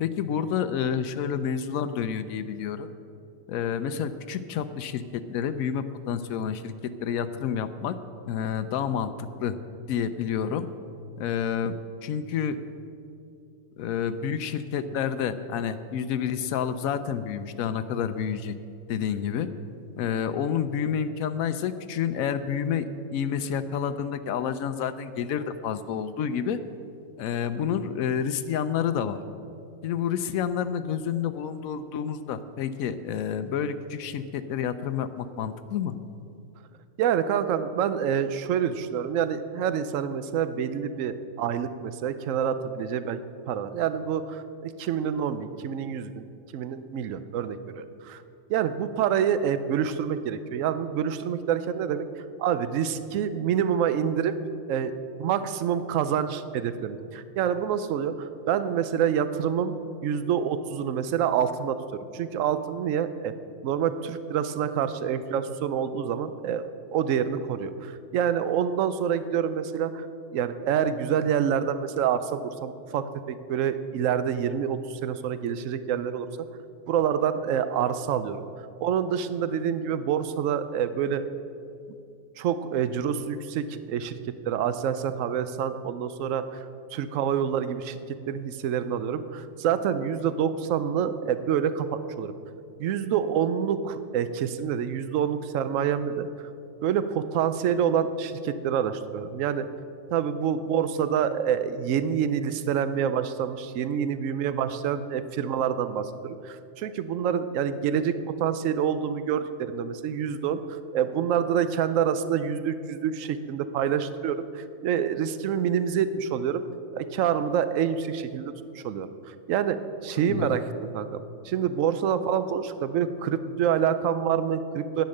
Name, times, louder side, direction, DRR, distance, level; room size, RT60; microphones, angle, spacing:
voice 1, 0.0-2.9 3.5-7.9 8.3-9.6 9.9-10.7 11.2-11.7 12.0-12.6 13.8-18.6 18.9-19.5 20.0-26.6 27.2-29.2 29.8-36.0 120.3-120.6, left 8 dB, 85° left, 11 dB, 1.0 m, -29 dB
voice 2, 37.0-43.2 43.5-46.2 46.5-48.2 48.5-52.1 52.4-54.4 54.7-54.9 55.2-59.7 60.0-63.3 63.6-70.1 70.3-76.3 76.9-78.4 78.8-81.2 82.4-86.6 86.9-92.3 92.8-96.3 96.8-99.7 100.1-116.6 116.9-120.7 120.9-125.0, right 8 dB, 75° right, 12 dB, 1.0 m, -27 dB
10.5 x 9.4 x 6.5 m, 2.6 s
omnidirectional pair, 1.4 m